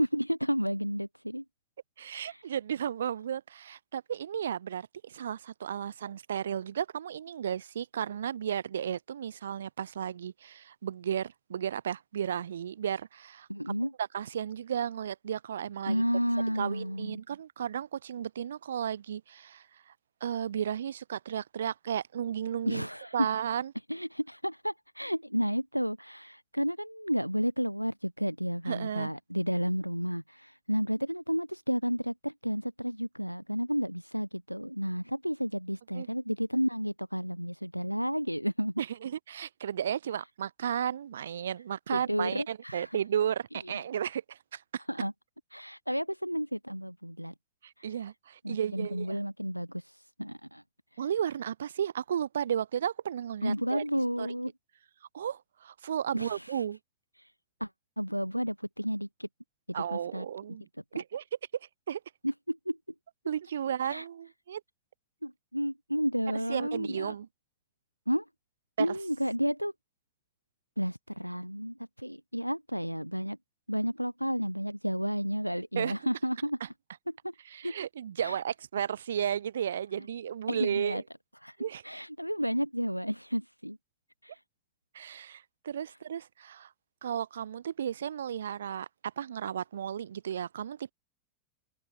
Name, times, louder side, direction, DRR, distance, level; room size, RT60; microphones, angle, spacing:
voice 1, 0.0-1.4 2.1-2.4 13.5-13.9 15.9-17.2 22.7-23.3 23.9-38.7 41.9-43.0 43.7-43.8 44.9-45.1 45.5-47.3 47.8-48.0 48.4-50.6 50.9-51.0 53.4-54.5 56.1-56.6 57.2-57.3 57.6-57.7 58.0-59.3 59.7-60.3 60.9-61.0 62.2-62.8 63.8-64.1 65.2-67.2 68.1-68.3 68.8-69.7 70.8-73.4 73.7-76.6 77.1-77.3 77.6-77.7 78.2-78.4 80.5-81.0 81.4-81.6 81.8-83.8 84.2-84.4, equal, 90° right, 0.6 m, -32 dB
voice 2, 2.0-13.5 14.0-16.0 16.6-19.7 20.2-22.9 23.1-23.7 28.7-29.1 35.9-36.1 38.8-44.8 47.6-49.2 51.0-53.8 54.2-54.3 55.1-56.8 59.7-60.6 60.9-61.2 61.9-62.0 63.3-64.6 66.5-67.3 68.8-68.9 75.8-76.0 77.5-81.0 81.6-81.8 84.9-86.7 87.0-90.9, right 9 dB, 65° right, 2.1 m, -34 dB
open air
figure-of-eight pair, 90°, 0 cm